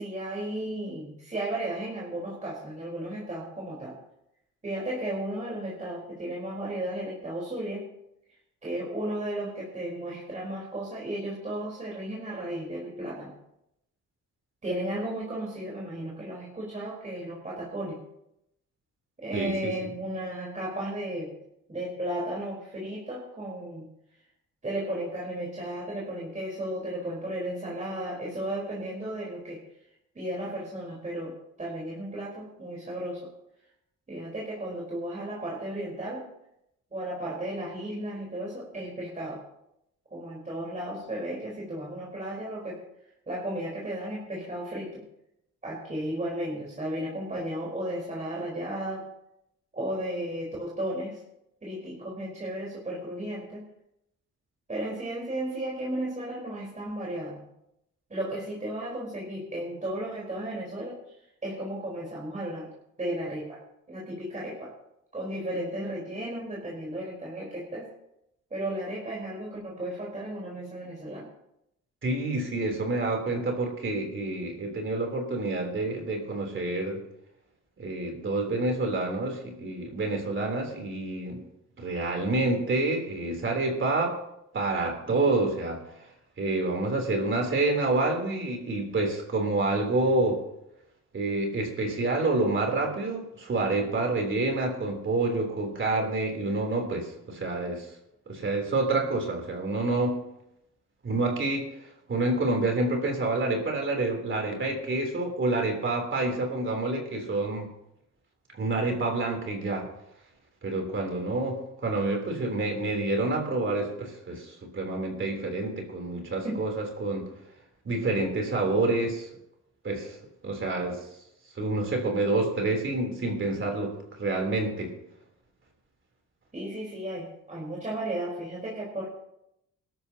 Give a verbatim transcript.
sí hay, sí hay variedad en algunos casos, en algunos estados como tal. Fíjate que uno de los estados que tiene más variedad es el estado Zulia, que es uno de los que te muestra más cosas y ellos todos se rigen a raíz del plátano. Tienen algo muy conocido, me imagino que lo has escuchado, que es los patacones. Sí, sí, Eh, sí. unas capas de, de plátano fritos con, te le ponen carne mechada, te le ponen queso, te le pueden poner ensalada, eso va dependiendo de lo que pida la persona, pero también es un plato muy sabroso. Fíjate que cuando tú vas a la parte oriental o a la parte de las islas y todo eso, es pescado. Como en todos lados se ve que si tú vas a una playa, lo que, la comida que te dan es pescado frito. Aquí igualmente, o sea, viene acompañado o de ensalada rallada o de tostones friticos bien chéveres, súper crujientes. Pero en sí, en sí, en sí, aquí en Venezuela no es tan variado. Lo que sí te vas a conseguir en todos los estados de Venezuela es como comenzamos hablando, de la arepa, la típica arepa, con diferentes rellenos dependiendo del estado en el que estés. Pero la arepa es algo que no puede faltar en una mesa venezolana. Sí, sí, eso me he dado cuenta porque eh, he tenido la oportunidad de, de conocer eh, dos venezolanos y, y venezolanas y realmente es arepa para todo, o sea, eh, vamos a hacer una cena o algo y, y pues como algo eh, especial o lo más rápido, su arepa rellena con pollo, con carne y uno no, pues, o sea, es, o sea, es otra cosa, o sea, uno no, uno aquí, uno en Colombia siempre pensaba la arepa era la are- la arepa de queso o la arepa paisa, pongámosle que son una arepa blanca y ya. Pero cuando no, cuando me, pues, me, me dieron a probar, es, pues, es supremamente diferente, con muchas cosas, con diferentes sabores, pues, o sea, es- uno se come dos, tres sin, sin pensarlo realmente. Sí, sí, sí, hay, hay mucha variedad. Fíjate que por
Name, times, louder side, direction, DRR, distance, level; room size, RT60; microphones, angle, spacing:
voice 1, 0.0-4.0 4.6-7.9 8.6-13.4 14.6-18.0 19.2-21.3 21.7-23.9 24.6-29.6 30.1-33.3 34.1-36.3 36.9-39.4 40.1-42.8 43.3-45.0 45.6-49.1 49.7-51.2 51.6-53.6 54.7-57.4 58.1-61.2 61.4-62.7 63.0-63.6 63.9-64.7 65.1-67.9 68.5-71.3 116.4-116.7 126.5-129.1, right 1 dB, 25° right, -4 dB, 4.1 m, -34 dB
voice 2, 19.3-19.7 72.0-77.0 77.8-81.4 81.8-84.2 84.5-85.8 86.4-90.4 91.1-97.9 98.3-100.2 101.0-107.7 108.5-109.9 110.6-117.3 117.8-119.3 119.8-120.2 120.4-121.0 121.6-124.9, right 2 dB, 40° right, 2 dB, 3.4 m, -28 dB
20.5 x 12.5 x 2.9 m, 0.81 s
cardioid pair, 90°, 30 cm